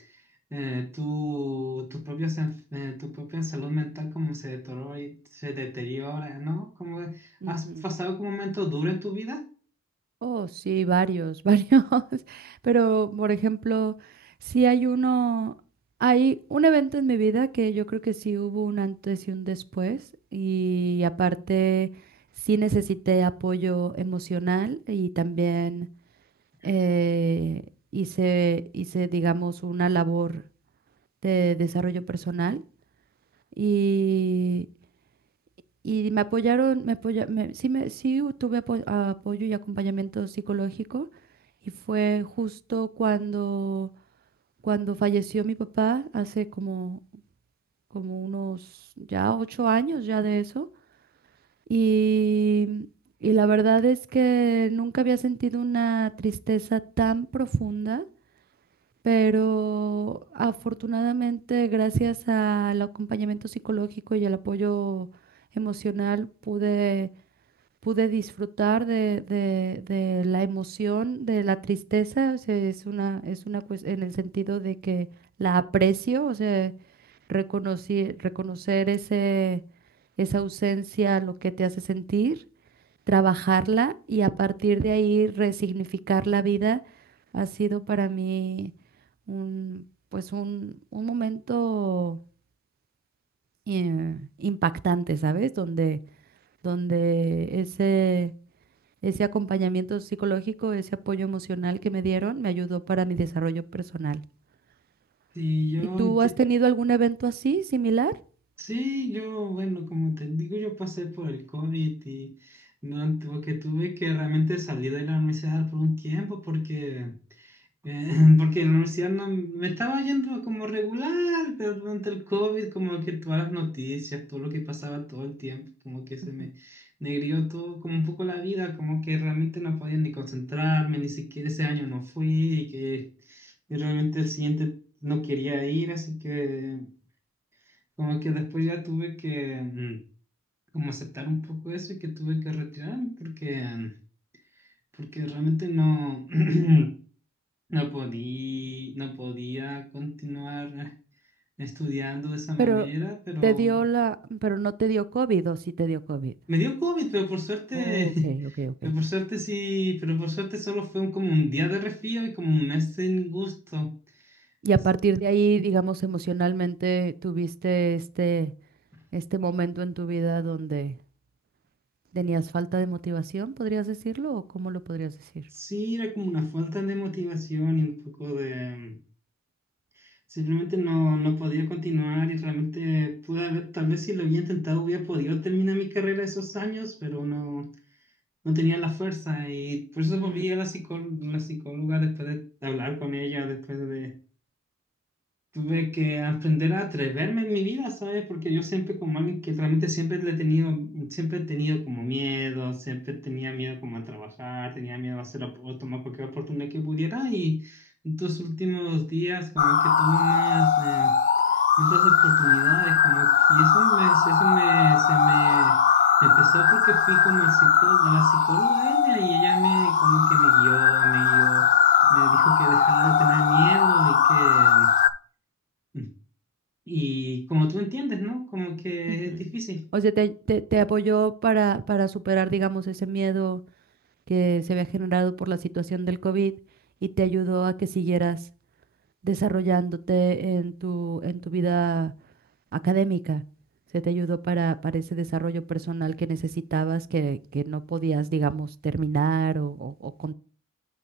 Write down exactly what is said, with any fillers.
Eh, tu, tu propia, sen- eh, tu propia salud mental como se deteriora, y- se deteriora, ¿no? Como, ¿has Ujú. pasado como un momento duro en tu vida? Oh, sí, varios, varios. Pero, por ejemplo, si hay uno, hay un evento en mi vida que yo creo que sí hubo un antes y un después. Y aparte, sí necesité apoyo emocional y también eh, hice, hice, digamos, una labor de desarrollo personal. Y Y me apoyaron, me apoya, me- sí, me, sí tuve apo- apoyo y acompañamiento psicológico y fue justo cuando, cuando falleció mi papá hace como, como unos ya ocho años ya de eso. Y, y la verdad es que nunca había sentido una tristeza tan profunda, pero afortunadamente gracias al acompañamiento psicológico y al apoyo emocional pude pude disfrutar de, de- de la emoción, de la tristeza, o sea, es una, es una cues- en el sentido de que la aprecio, o sea, reconocí- reconocer ese, esa ausencia, lo que te hace sentir, trabajarla y a partir de ahí resignificar la vida ha sido para mí un, pues un, un momento eh, impactante, ¿sabes? Donde, donde ese ese acompañamiento psicológico, ese apoyo emocional que me dieron, me ayudó para mi desarrollo personal. Sí, ¿Y yo, tú has ye- tenido algún evento así, similar? sí, yo, bueno, como te digo, yo pasé por el COVID y durante, porque tuve que realmente salir de la universidad por un tiempo porque Eh, porque en la universidad no, me estaba yendo como regular, pero durante el COVID como que todas las noticias, todo lo que pasaba todo el tiempo, como que se Ujú. me negrió todo como un poco la vida, como que realmente no podía ni concentrarme, ni siquiera ese año no fui, y que y realmente el siguiente no quería ir, así que como que después ya tuve que mm, como aceptar un poco eso y que tuve que retirarme porque, porque realmente no... No podí, no podía continuar estudiando de esa Pero manera, te pero dio la, pero no te dio COVID o sí te dio COVID. me dio COVID, pero por Oh, suerte, ok, ok, ok. pero por suerte sí, pero por suerte solo fue un- como un día de resfrío y como un mes sin gusto. Y a partir de ahí, digamos, emocionalmente tuviste este, este momento en tu vida donde tenías falta de motivación, ¿podrías decirlo? ¿O cómo lo podrías decir? Sí, era como una falta de motivación y un poco de... Simplemente no, no podía continuar y realmente pude haber, tal vez si lo había intentado hubiera podido terminar mi carrera esos años, pero no. No tenía la fuerza y por eso Mm, volví a la psicó- la psicóloga después de hablar con ella, después de... Tuve que aprender a atreverme en mi vida, ¿sabes? Porque yo siempre como alguien que realmente siempre le he tenido, siempre he tenido como miedo, siempre tenía miedo como a trabajar, tenía miedo a hacer o tomar cualquier oportunidad que pudiera y estos últimos días como que tomé más, eh, más oportunidades, como que eso me, eso me, se me empezó porque fui como al psicó- a la psicóloga ella y ella me como que me guió, me guió, me dijo que dejara de tener miedo y que y como tú entiendes, ¿no? Como que es ujú. difícil. O sea, te, te, te apoyó para, para superar, digamos, ese miedo que se había generado por la situación del COVID y te ayudó a que siguieras desarrollándote en tu, en tu vida académica. Se te ayudó para, para ese desarrollo personal que necesitabas, que, que no podías, digamos, terminar o, o, o con-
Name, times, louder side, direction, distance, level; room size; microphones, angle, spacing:
voice 1, 0.5-9.4 105.3-106.3 108.6-134.7 135.0-136.9 138.0-140.0 140.7-143.9 144.9-146.9 147.7-150.9 151.6-153.8 156.5-158.6 158.8-163.9 164.2-164.4 175.5-179.0 180.0-187.7 188.4-194.1 195.5-211.1 211.5-224.9 225.9-226.1 226.9-229.8, left 1 dB, 10° right, 1.2 m, -28 dB
voice 2, 7.4-7.9 10.2-12.0 12.3-13.9 14.5-15.5 16.0-20.0 20.3-21.9 22.5-25.9 26.6-27.6 27.9-30.4 31.2-32.6 33.6-34.7 35.8-41.1 41.9-43.9 44.6-47.0 47.9-48.6 49.0-50.7 51.7-52.9 53.2-58.1 59.0-65.1 65.5-67.1 67.8-75.1 75.4-76.7 77.3-79.6 80.2-82.4 83.1-86.8 87.3-88.7 89.3-89.8 90.1-92.2 93.7-96.0 96.6-98.3 99.0-104.2 105.8-108.2 126.2-126.5 152.6-152.9 153.4-156.3 157.7-158.9 164.6-168.5 169.1-171.0 172.1-175.4 190.1-190.4 229.1-229.5 229.9-233.6 234.3-236.5 237.0-238.4 239.2-242.1 242.7-243.4 243.9-250.3, right 5 dB, 45° right, 0.3 m, -25 dB
police siren imitation, 209.6-225.1, left 8 dB, 35° left, 0.4 m, -19 dB
7.1 x 6.3 x 2.8 m
head